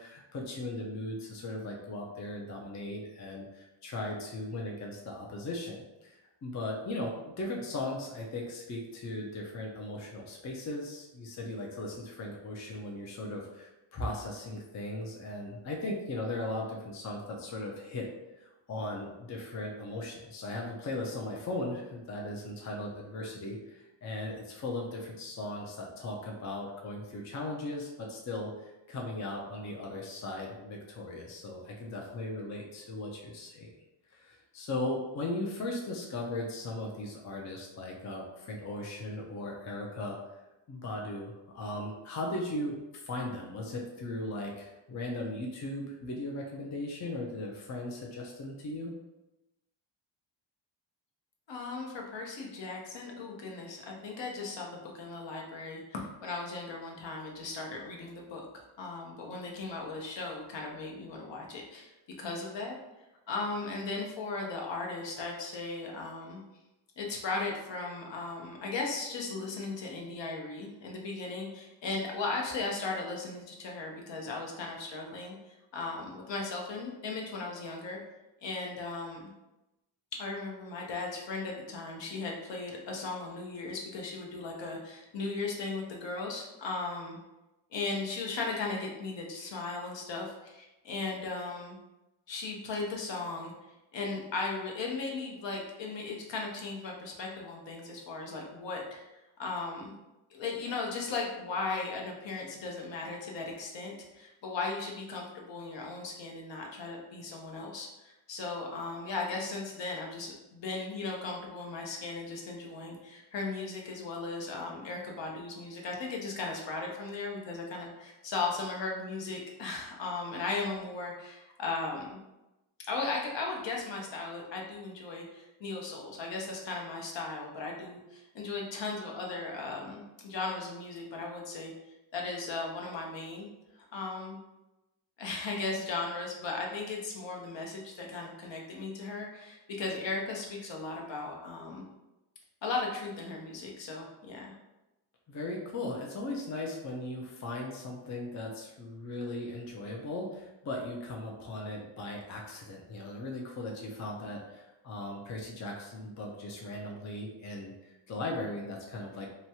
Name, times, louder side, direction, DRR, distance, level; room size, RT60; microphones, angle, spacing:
voice 1, 0.0-18.1 18.3-33.7 34.1-40.2 40.7-48.9 145.3-159.3, left 2 dB, 35° left, 0 dB, 0.5 m, -38 dB
voice 2, 51.5-62.8 63.3-66.4 67.0-78.0 78.4-79.2 80.1-87.2 87.7-91.8 92.3-93.5 93.9-99.1 99.4-99.9 100.3-122.2 122.9-133.5 133.7-134.4 135.2-141.8 142.6-144.5, left 3 dB, 65° left, -1 dB, 0.8 m, -37 dB
2.9 x 2.3 x 2.8 m, 0.98 s
cardioid pair, 80°, 48 cm